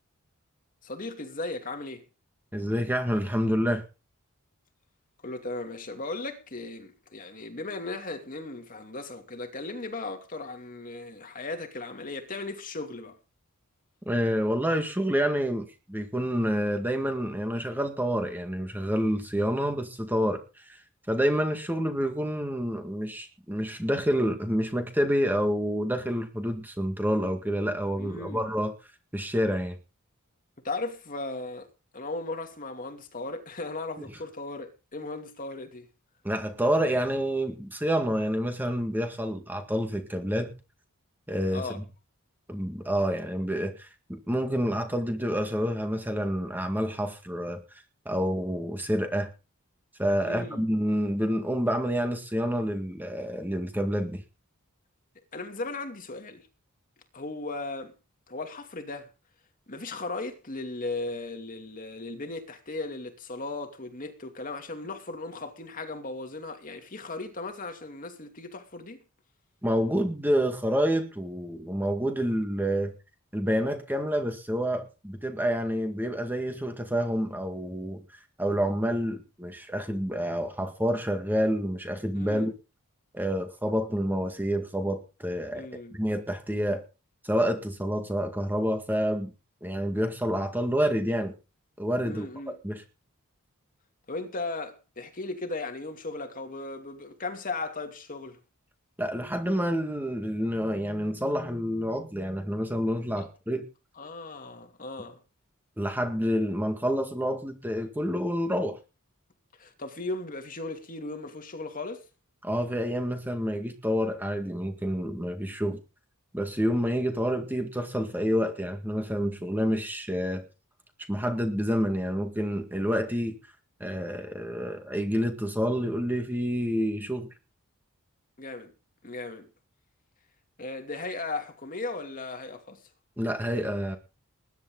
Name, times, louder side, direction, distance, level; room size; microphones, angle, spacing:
voice 1, 0.8-2.0 5.2-13.1 28.0-28.5 30.6-31.7 31.9-35.9 41.5-41.8 50.2-50.7 55.3-56.4 57.1-57.9 58.3-59.1 59.7-69.0 82.1-82.5 85.5-86.0 92.0-92.5 94.1-98.4 103.2-103.3 104.0-105.2 109.6-112.0 128.4-128.7 129.0-129.5 130.6-132.8, left 2 dB, 40° left, 2.7 m, -37 dB
voice 2, 2.5-3.8 14.1-28.7 29.1-29.8 34.0-34.1 36.2-40.5 41.3-41.8 42.5-49.3 50.0-54.2 69.6-72.9 73.3-78.0 78.4-82.5 83.1-85.7 85.9-86.9 87.2-89.3 89.6-91.3 91.8-92.3 92.6-92.8 99.0-103.7 105.8-108.8 112.4-115.8 116.3-120.5 121.1-123.4 123.8-127.3 133.2-134.0, equal, 10° right, 1.9 m, -28 dB
20.5 x 10.5 x 4.0 m
head